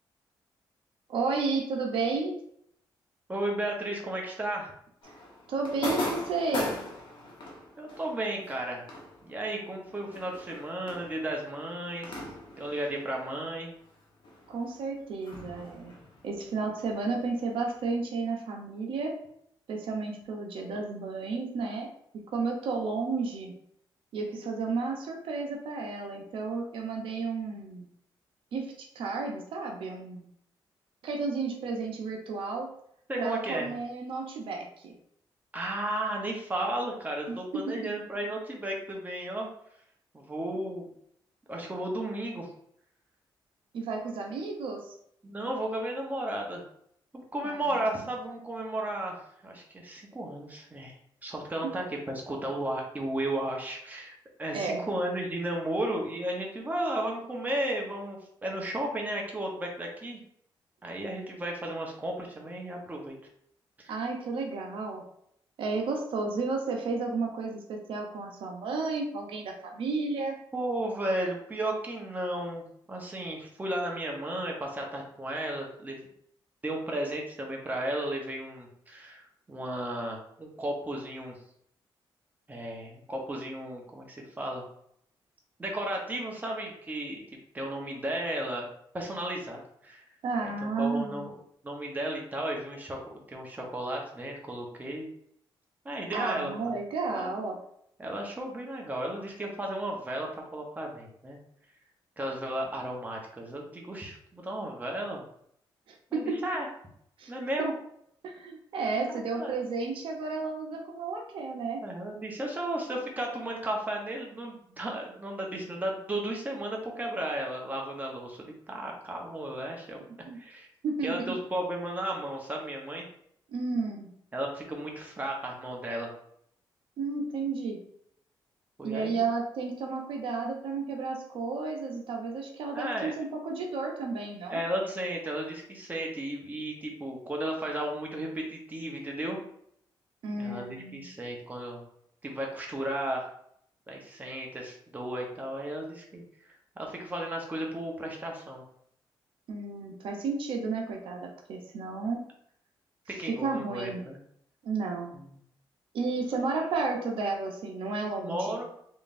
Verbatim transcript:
Oi, tudo bem? Oi, Beatriz, como é que está? Tô bem, e você? Eu tô bem, cara. E aí, como foi o final de semana, Dia das Mães? Deu uma ligadinha pra mãe? Com certeza. é. Esse final de semana eu pensei bastante aí na família, especialmente pelo Dia das Mães, né? E como eu tô longe, e eu quis fazer uma surpresa para ela, então eu mandei um gift card, sabe? Um cartãozinho de presente virtual Sei para como é ela que é. comer no Outback. Ah, nem fala, cara. Eu tô planejando pra ir no Outback também, ó. Vou. Acho que eu vou domingo. E vai com os amigos? Não, vou com a minha namorada. Vamos Ah, comemorar, sabe? Vamos comemorar. Acho que é cinco anos. É. Só que ela não tá aqui pra escutar o, a- o eu acho. É cinco é. anos de namoro e a gente vai lá, vamos comer, vamos. É no shopping, né? Aqui o Outback daqui. Aí a gente vai fazer umas compras também e aproveita. Ai, que legal. É gostoso. E você fez alguma coisa especial com a sua mãe, com alguém da família? Pô, velho, pior que não. Assim, fui lá na minha mãe, passei a tarde com ela, le- dei um presente também pra ela, levei um, uma, um copozinho, é, um copozinho, como é que se fala? Decorativo, sabe? Que, que tem o nome dela, personalizado. Aí tocou o Ah, no- nome dela e tal, aí vi um choco, tem um chocolate, né? Coloquei. Aí dei a ela, ah, cara. Ela, legal. ela achou bem legal. Ela disse que ia fazer uma vela pra colocar dentro, né? Aquelas velas aromáticas. Eu digo, oxe, botar uma vela? Ela disse, ah, não é meu? É, você deu um presente e agora ela usa como ela quer, né? Ela disse, se eu, se eu ficar tomando café nele, não dá, não dá, disse, não dá duas semanas pra eu quebrar ela, lavando a louça. Eu disse, tá, calma, moleste. Que ela tem os problemas na mão, sabe, minha mãe? Hum, Ela fica muito fraca, a mão dela. hum, entendi. Foi E aí aí. ela tem que tomar cuidado para não quebrar as coisas e talvez acho que ela deve sentir um É, pouco de dor também, não? ela sente, ela diz que sente. E, e, tipo, quando ela faz algo muito repetitivo, entendeu? Ela diz que Hum, sente. Quando tipo, vai costurar, aí sente, dor e tal. Aí ela diz que ela fica fazendo as coisas por prestação. hum, faz sentido, né, coitada? Porque senão Fica fica envolvendo, ruim. né? Não. E você mora perto dela, assim, não é longe? Moro.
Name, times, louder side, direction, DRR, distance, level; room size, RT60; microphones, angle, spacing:
voice 1, 1.1-2.4 5.5-6.8 14.5-15.9 16.2-19.2 19.7-21.9 22.1-23.5 24.1-27.9 28.5-30.3 31.0-32.7 33.2-35.0 37.3-37.9 43.7-44.9 47.4-47.6 48.0-48.1 51.6-51.7 54.5-54.9 63.9-65.0 65.6-70.4 90.2-91.3 96.1-97.6 105.9-106.5 107.2-107.3 107.6-107.7 108.2-111.8 120.3-120.4 120.8-121.2 123.5-124.1 127.0-127.8 128.8-134.6 140.2-141.1 149.5-152.3 153.1-154.0 154.6-155.1 155.9-158.6, right 4 dB, 85° right, 1 dB, 0.7 m, -32 dB
voice 2, 3.3-4.7 7.8-8.8 9.2-12.2 12.6-13.7 33.1-33.7 35.5-39.5 40.1-40.8 41.5-42.5 45.2-46.6 47.1-50.9 51.2-60.2 60.8-63.2 63.8-63.9 70.5-76.1 76.6-81.4 82.5-84.6 85.6-87.2 87.5-88.7 88.9-90.0 90.4-91.3 91.6-93.0 93.3-95.1 95.8-96.8 97.1-97.4 98.0-101.4 102.2-105.2 106.1-106.7 107.3-107.7 109.1-109.7 111.8-120.0 120.4-120.7 121.0-123.1 124.3-126.1 128.8-129.2 132.7-133.1 134.5-139.4 140.4-141.8 142.2-143.3 143.9-148.6 153.1-154.2 155.1-155.4 156.3-156.5 158.2-158.6, right 1 dB, 20° right, 0 dB, 0.9 m, -34 dB
sound 1, 5.0-14.0 14.2-17.8, left 1 dB, 65° left, 1.0 m, -40 dB
3.7 x 3.3 x 2.5 m, 0.70 s
cardioid pair, 100°, 9 cm